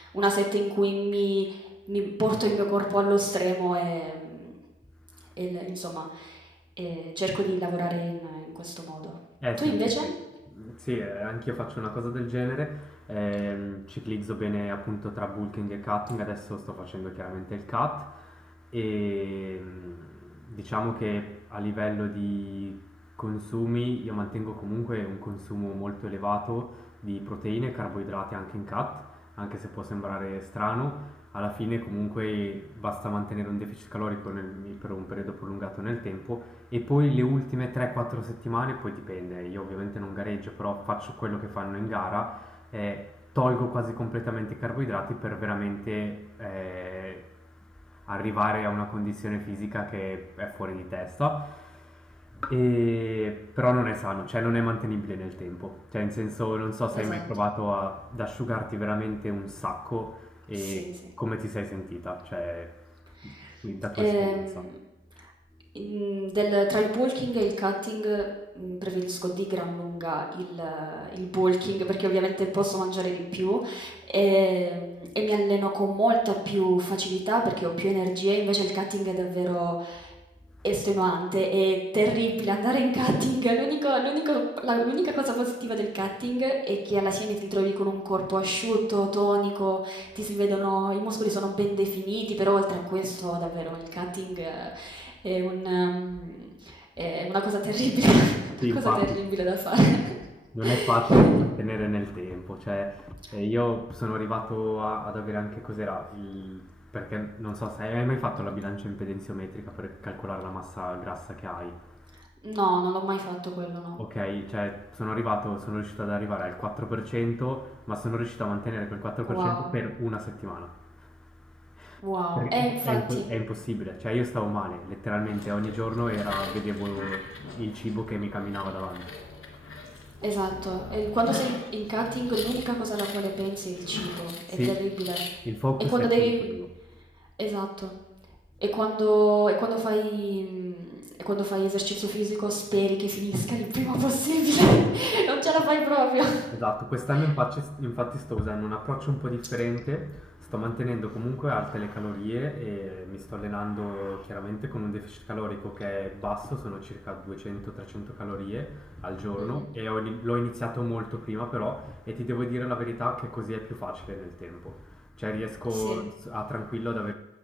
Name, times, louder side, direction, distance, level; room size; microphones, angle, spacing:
voice 1, 0.0-4.5 5.4-6.5 6.8-9.2 9.6-10.1 56.9-57.2 60.6-60.9 63.2-63.5 64.0-64.8 65.2-65.3 65.7-68.3 68.5-80.1 80.6-100.1 100.6-101.4 112.2-114.0 119.3-119.7 122.0-123.3 130.2-135.2 135.9-136.5 137.4-137.9 138.7-141.0 141.3-146.5 159.4-159.6 165.7-166.0, right 1 dB, 20° right, 1.9 m, -26 dB
voice 2, 9.4-10.1 10.5-60.9 61.2-63.3 63.6-64.7 80.6-80.8 98.6-99.4 100.5-112.2 114.0-122.0 122.4-130.2 134.5-134.8 135.4-136.7 146.5-167.1, left 1 dB, 5° left, 0.5 m, -31 dB
sound 1, 125.2-135.3, left 4 dB, 85° left, 1.2 m, -39 dB
12.5 x 8.1 x 3.0 m
wide cardioid pair, 100°, 21 cm